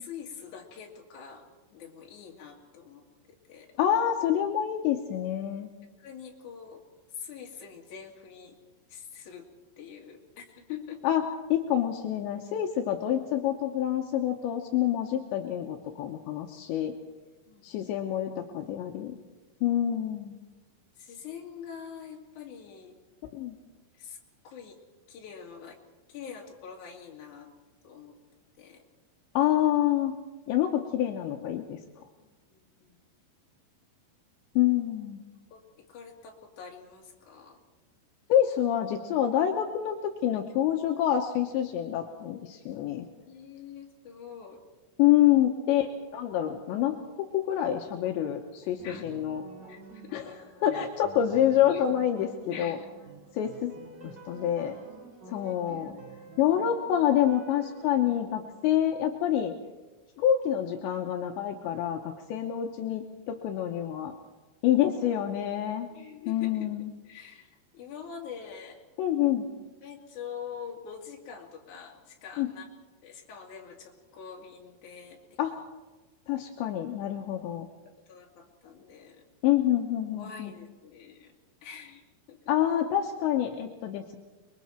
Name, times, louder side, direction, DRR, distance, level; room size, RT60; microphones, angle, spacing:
voice 1, 0.0-3.0 3.3-3.7 6.0-6.8 7.1-8.6 8.9-9.5 9.8-11.2 17.5-17.9 21.0-23.0 23.9-24.2 24.4-24.8 25.1-25.8 26.1-27.5 27.8-28.2 28.6-28.8 32.3-33.0 35.5-37.6 43.3-44.6 48.8-49.1 49.7-50.3 51.7-51.8 52.5-52.9 55.2-56.1 65.9-68.8 69.8-72.7 73.0-75.6 78.1-79.2 80.1-81.3 81.6-82.0 82.3-82.4, left 7 dB, 45° left, -1 dB, 3.5 m, -45 dB
voice 2, 3.8-5.7 11.0-11.2 11.5-16.9 17.6-19.2 19.6-20.4 23.3-23.6 29.3-30.2 30.5-31.8 34.6-35.2 38.3-43.1 45.0-49.4 50.1-52.8 53.3-53.7 54.0-54.8 55.3-55.9 56.4-59.5 60.2-64.1 64.6-65.9 66.3-66.9 69.0-69.5 72.4-72.5 75.4-75.5 76.3-77.7 79.4-80.5 82.5-84.2, left 11 dB, 75° left, 3 dB, 3.1 m, -27 dB
sound 1, 48.8-58.2, right 4 dB, 20° right, 4.4 m, -49 dB
29.5 x 21.5 x 4.5 m, 1.2 s
omnidirectional pair, 5.3 m